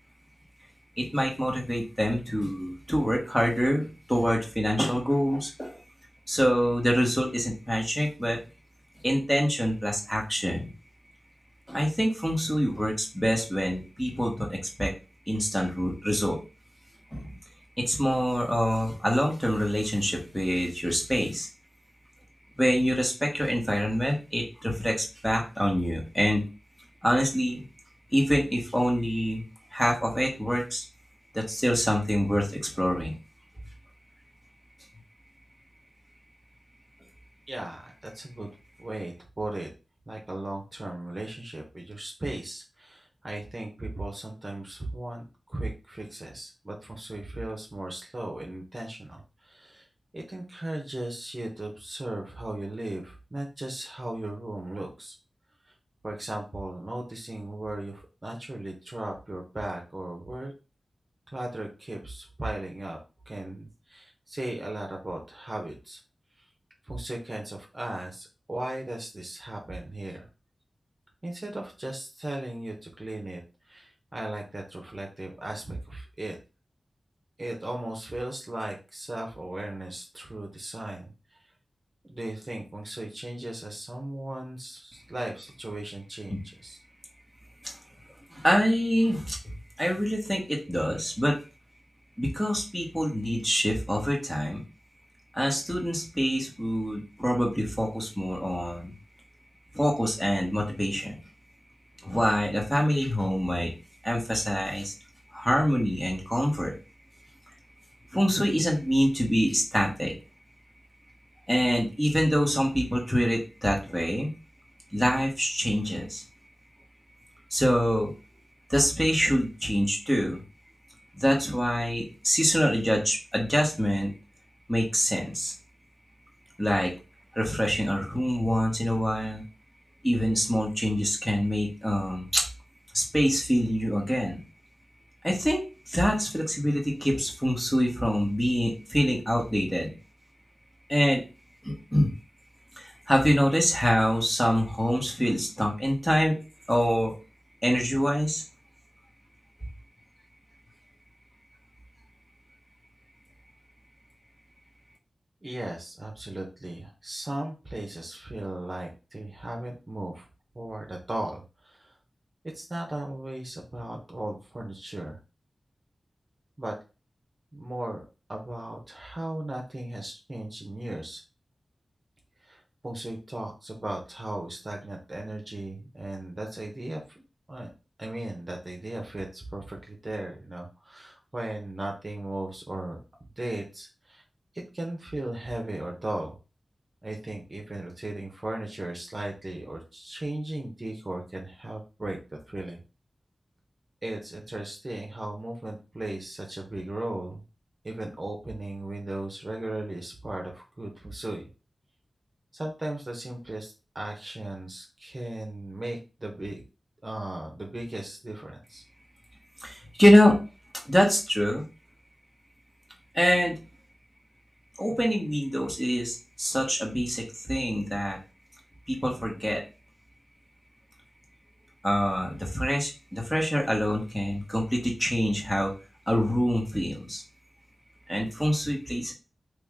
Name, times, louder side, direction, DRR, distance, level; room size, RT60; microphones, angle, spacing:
voice 1, 1.0-5.8 6.3-8.4 9.0-10.7 11.7-14.9 15.3-16.4 17.1-17.3 17.8-21.5 22.6-26.4 27.0-27.6 28.1-29.4 29.7-30.8 31.3-33.1 87.6-87.8 88.3-91.4 92.2-94.6 95.3-98.9 99.7-101.2 102.0-103.7 104.0-104.9 105.3-106.7 108.1-110.1 111.5-114.3 114.9-116.2 117.5-118.1 118.7-120.4 121.1-124.1 124.7-125.5 126.6-126.9 127.3-129.4 130.0-132.4 132.9-134.4 135.2-135.6 135.9-139.9 140.9-141.2 141.6-142.1 142.8-146.4 146.7-147.1 147.6-148.4 209.6-210.4 210.8-211.6 213.1-213.6 214.8-218.2 218.9-219.6 221.8-225.7 226.1-227.2 228.1-229.1, equal, 5° left, -1 dB, 1.5 m, -25 dB
voice 2, 37.5-38.5 38.8-39.7 40.1-49.8 50.1-55.2 56.0-60.5 61.3-63.0 63.3-66.0 66.8-70.2 71.2-73.4 73.7-76.4 77.4-81.1 82.0-86.8 155.4-160.3 160.5-162.0 162.5-165.2 166.6-166.7 167.5-171.2 172.4-177.2 177.5-177.7 178.0-183.0 183.4-184.2 184.7-186.4 187.0-192.8 194.0-197.4 197.8-201.5 202.5-206.6 207.0-208.8, right 1 dB, 40° right, 1 dB, 1.1 m, -37 dB
3.1 x 3.0 x 3.7 m, 0.31 s
cardioid pair, 50°, 0 cm